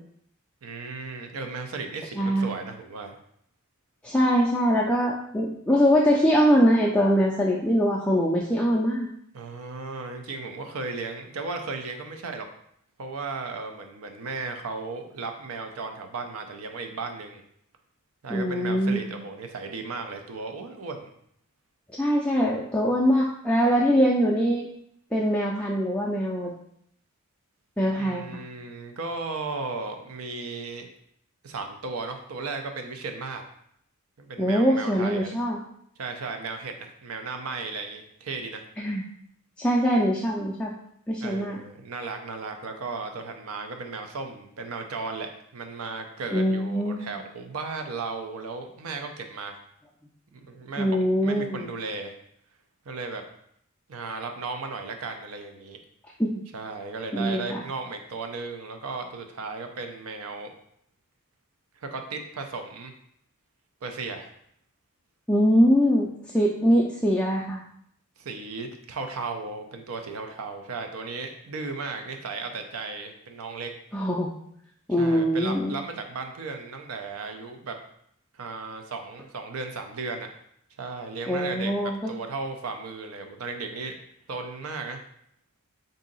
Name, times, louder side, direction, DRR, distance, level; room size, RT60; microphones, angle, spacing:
voice 1, 0.6-3.1 9.3-12.5 13.0-17.4 18.2-21.1 28.0-30.9 31.4-33.4 34.2-35.3 36.0-38.6 41.2-49.6 50.3-52.1 52.9-53.2 53.9-55.8 56.5-60.5 61.8-62.9 63.8-64.3 68.2-73.7 75.0-77.8 78.3-80.3 80.8-81.7 82.1-84.0 84.3-85.0, right 4 dB, 85° right, 5 dB, 0.6 m, -35 dB
voice 2, 2.2-2.5 4.0-9.1 18.3-19.1 22.0-24.7 25.1-26.5 27.8-28.4 34.4-35.6 38.8-39.0 39.6-40.7 41.1-41.6 46.3-47.1 50.8-51.7 56.2-56.3 57.1-57.6 65.3-67.6 73.9-74.4 74.9-75.8 81.3-82.1, equal, 5° left, -4 dB, 0.3 m, -23 dB
3.7 x 2.7 x 3.9 m, 0.70 s
head